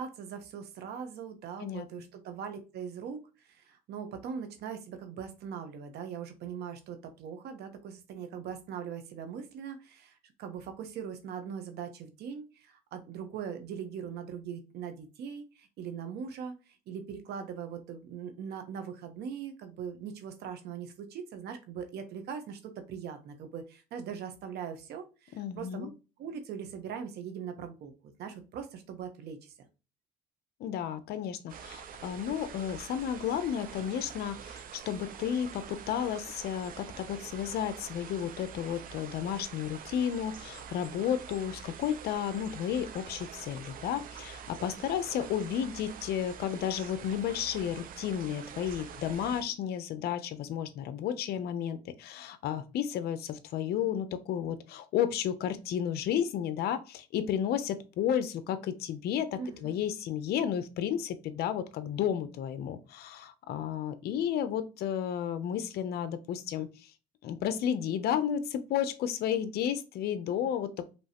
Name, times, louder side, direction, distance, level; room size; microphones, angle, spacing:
voice 1, 0.0-25.9 26.2-29.5 59.4-59.8, right 7 dB, 75° right, 1.1 m, -41 dB
voice 2, 25.3-25.9 30.6-66.9 67.2-70.9, left 9 dB, 70° left, 0.7 m, -32 dB
sound 1, 31.5-49.4, right 7 dB, 55° right, 0.7 m, -46 dB
5.3 x 3.1 x 3.0 m
cardioid pair, 110°, 17 cm